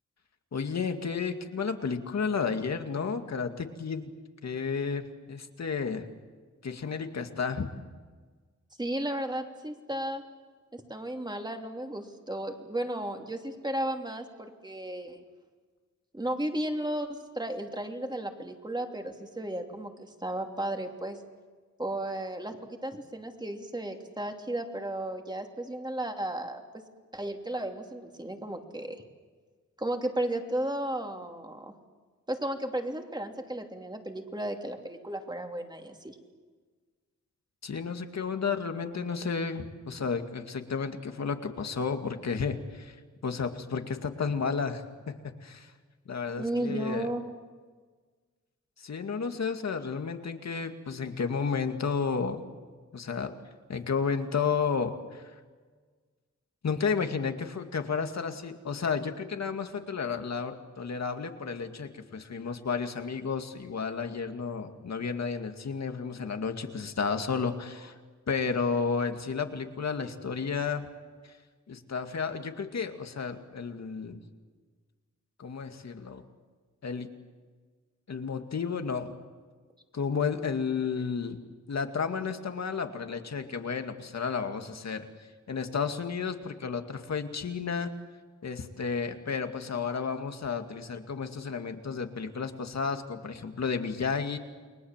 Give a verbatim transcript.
Oye, qué, qué buena película la de ayer, ¿no? Karate Kid, qué, este, qué genérica está. Sí, la verdad sí está, está muy mala, no me gustó. Bueno, yo sí esperaba más porque no vi bien los tra- el tráiler de la película, pero sí se veía como que estaba padre, pues por las poquitas escenas que vi sí se veía que estaba chida, pero ya después viéndola, pues ayer que la vimos en el cine como que como que perdió todo, pues como que perdió esa esperanza que le tenía a la película de que la película fuera buena y así. Sí, no sé qué onda, realmente no sé, o sea, exactamente qué fue lo que pasó, porque, o sea, pues, ¿por qué está tan mala? La verdad es Ni yo. que, sí, no, no sé, o sea, realmente en qué, pues, en qué momento, o sea, en qué momento. Nunca imaginé que, fu- que fuera a estar así. O sea, yo creo que nada más fue tolera- la- tolerable por el hecho de que pues fuimos varios amigos. Igual ayer no, no había nadie en el cine, fuimos en la noche y pues estaba solo. Pero en sí la película, la historia está fea. Yo creo que, o sea, el, ¿cómo decirlo? El, el motivo, no. Como el, el, la trama no está mala por el hecho de que, bueno, pues ahora la vamos a hacer en Estados Unidos porque la otra fue en China, este, pero pues ahora vamos a utilizar como estos elementos de películas pasadas, como por ejemplo de Miyagi.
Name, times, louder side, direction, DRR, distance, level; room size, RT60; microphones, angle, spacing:
voice 1, 0.5-4.1 4.4-6.1 6.6-7.7 37.6-43.0 43.2-44.8 45.4-45.7 46.1-47.1 48.8-52.5 52.9-53.3 53.7-55.3 56.6-67.9 68.3-70.9 71.2-71.3 71.7-74.2 75.4-76.2 76.8-77.1 78.1-79.2 79.9-81.4 81.7-85.1 85.5-87.9 88.4-94.4, left 5 dB, 60° left, 6 dB, 2.3 m, -32 dB
voice 2, 8.8-10.2 10.7-15.2 16.1-21.2 21.8-26.6 27.1-29.0 29.8-31.7 32.3-36.2 46.4-47.2, right 1 dB, 15° right, 4 dB, 2.9 m, -34 dB
30.0 x 22.0 x 7.5 m, 1.5 s
wide cardioid pair, 105°, 30 cm